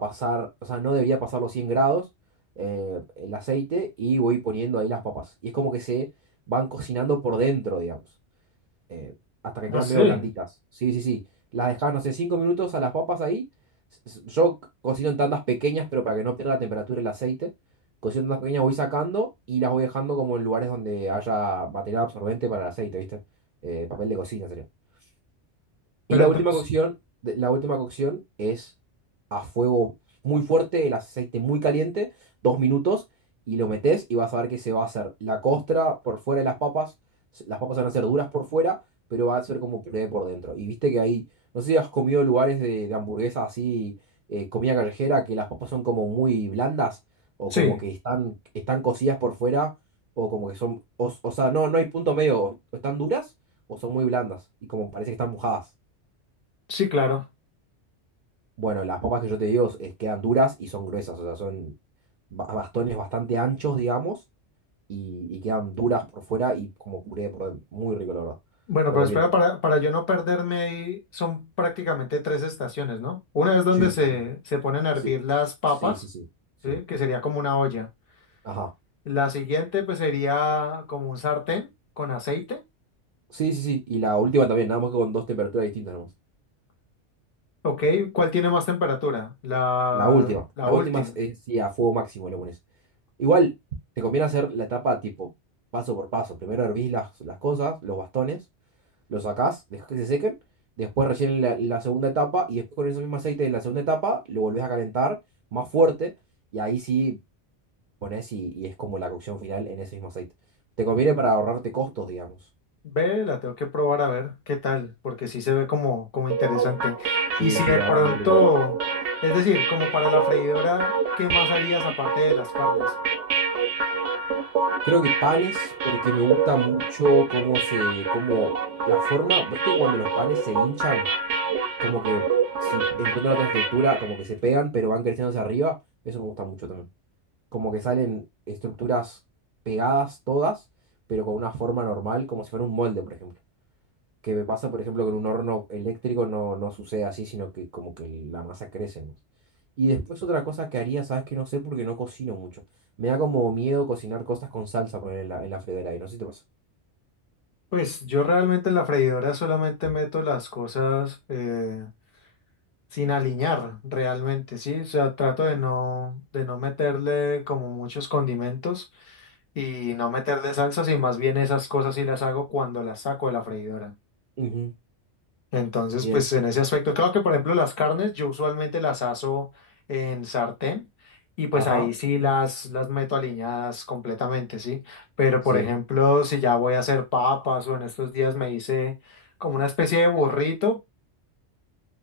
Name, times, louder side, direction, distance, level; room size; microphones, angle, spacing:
voice 1, 0.0-2.0 2.6-6.1 6.5-8.0 8.9-9.1 9.5-10.2 10.8-11.2 11.5-13.4 14.1-14.5 14.8-17.5 18.0-23.0 23.6-24.6 26.1-26.9 27.2-28.7 29.3-29.9 30.2-32.1 32.4-33.0 33.5-36.9 37.5-38.8 39.1-41.2 41.5-43.9 44.3-47.0 47.4-48.3 48.7-49.7 50.2-52.5 52.8-53.2 53.7-54.4 54.7-55.6 58.6-61.7 62.3-64.2 64.9-68.3 68.9-69.2 73.8-73.9 75.8-76.2 76.7-76.8 78.4-78.7 83.3-86.1 89.9-92.5 93.2-93.5 94.0-95.3 95.7-98.4 99.1-100.3 100.8-105.2 105.5-106.1 106.5-107.2 108.0-110.2 110.8-112.3 117.4-118.3 124.8-128.5 128.9-131.0 131.8-132.3 132.6-135.7 136.1-136.8 137.5-139.2 139.7-140.5 141.1-143.3 144.2-149.1 149.8-152.5 153.0-156.3 174.4-174.7 176.0-176.2 181.6-181.9 185.5-185.7, right 3 dB, 60° right, 0.5 m, -25 dB
voice 2, 9.7-10.2 26.1-26.3 47.5-47.8 56.7-57.2 68.7-76.0 76.6-77.9 79.1-81.7 82.0-82.6 87.6-90.3 90.6-91.1 112.8-118.8 119.2-122.9 157.7-161.9 162.9-169.2 169.6-173.9 175.5-179.5 179.9-180.8 181.4-190.8, left 4 dB, 60° left, 0.8 m, -25 dB
sound 1, 116.3-134.2, right 6 dB, 80° right, 0.9 m, -25 dB
2.6 x 2.1 x 2.4 m
omnidirectional pair, 1.2 m